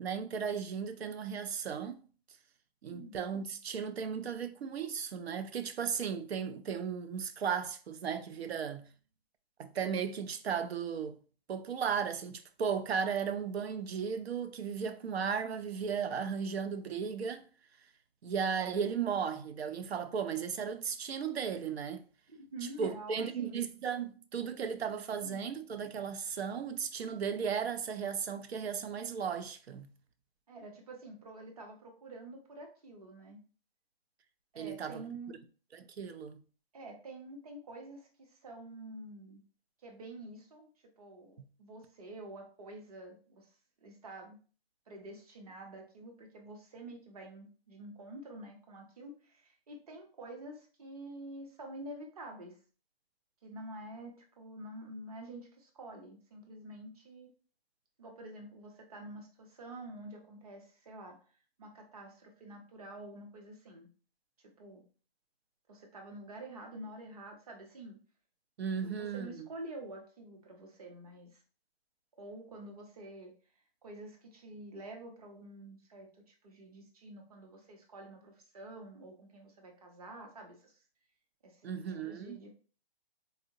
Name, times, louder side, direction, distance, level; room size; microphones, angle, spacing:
voice 1, 0.0-2.0 2.8-8.9 9.6-11.2 11.5-17.5 18.2-22.0 22.8-29.9 34.6-35.0 35.7-36.4 68.6-69.5 81.6-82.4, right 7 dB, 80° right, 0.6 m, -35 dB
voice 2, 2.8-3.2 22.3-23.6 25.2-25.4 30.5-33.4 34.5-35.4 36.7-39.4 39.8-43.5 43.8-44.4 44.9-52.6 53.4-57.3 58.0-61.2 61.6-63.9 64.4-64.8 65.7-68.0 68.8-71.4 72.2-73.3 73.8-80.8 81.4-81.8 82.0-82.5, right 1 dB, 40° right, 0.7 m, -48 dB
3.9 x 2.1 x 2.6 m
hypercardioid pair, 170°, 31 cm